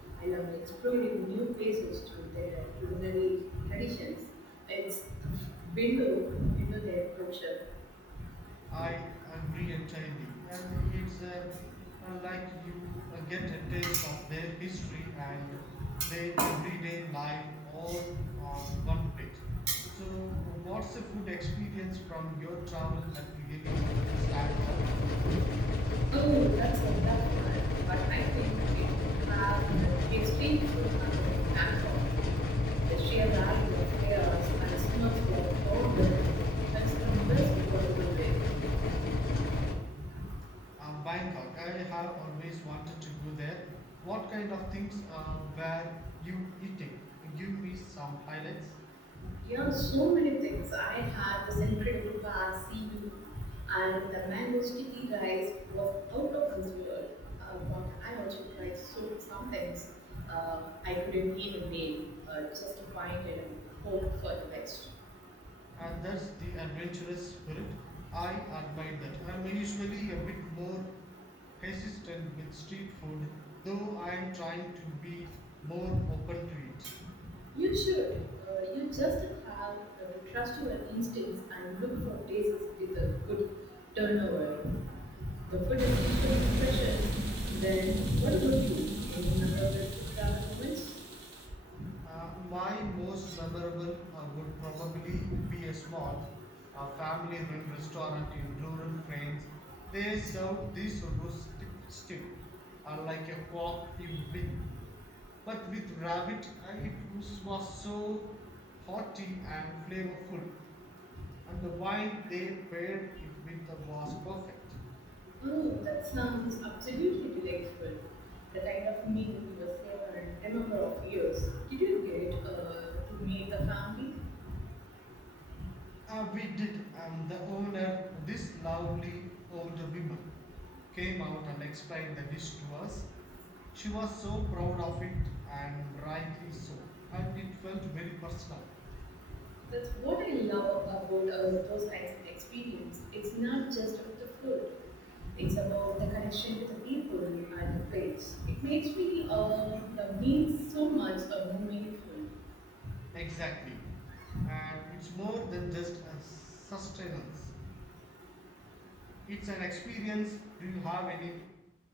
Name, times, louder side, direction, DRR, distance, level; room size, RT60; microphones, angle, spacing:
voice 1, 0.2-0.6 0.8-1.9 2.3-3.3 3.7-4.1 4.7-4.8 5.8-7.0 7.4-7.5 13.8-14.0 16.4-16.5 19.7-19.8 26.1-27.6 27.9-28.6 29.3-30.8 31.3-32.0 33.0-36.3 36.7-38.3 49.5-52.9 53.7-54.6 54.9-55.4 55.7-56.4 56.7-57.0 57.4-57.6 58.0-58.3 58.6-58.7 59.0-59.6 60.3-60.6 60.8-62.0 62.3-62.4 62.9-63.3 63.8-64.6 75.9-76.0 77.6-78.1 78.4-79.1 79.5-79.7 80.3-83.4 84.0-84.5 85.5-87.0 87.6-88.8 89.1-89.9 90.2-90.7 95.3-95.4 115.4-116.5 116.9-117.9 118.5-119.3 119.6-121.3 121.8-124.1 140.0-142.0 142.5-142.8 143.3-143.9 144.4-144.6 145.4-146.6 146.8-148.1 148.4-150.4 150.7-152.2, right 1 dB, 80° right, -2 dB, 1.1 m, -32 dB
voice 2, 8.7-11.6 12.0-15.7 16.1-19.3 19.9-23.9 24.2-24.9 32.8-32.9 40.8-43.7 44.0-48.7 65.8-71.0 71.6-75.3 75.6-76.9 92.0-96.3 96.7-99.5 99.9-102.3 102.8-104.6 105.4-108.4 108.8-110.6 111.5-114.6 126.1-130.3 130.9-133.1 133.7-138.7 153.1-153.9 154.4-157.5 159.3-161.4, equal, ahead, -4 dB, 0.4 m, -40 dB
sound 1, 23.6-39.7, left 2 dB, 55° left, 0.4 m, -31 dB
sound 2, 85.8-91.4, right 1 dB, 60° right, 0.8 m, -34 dB
6.7 x 2.3 x 2.9 m, 0.92 s
head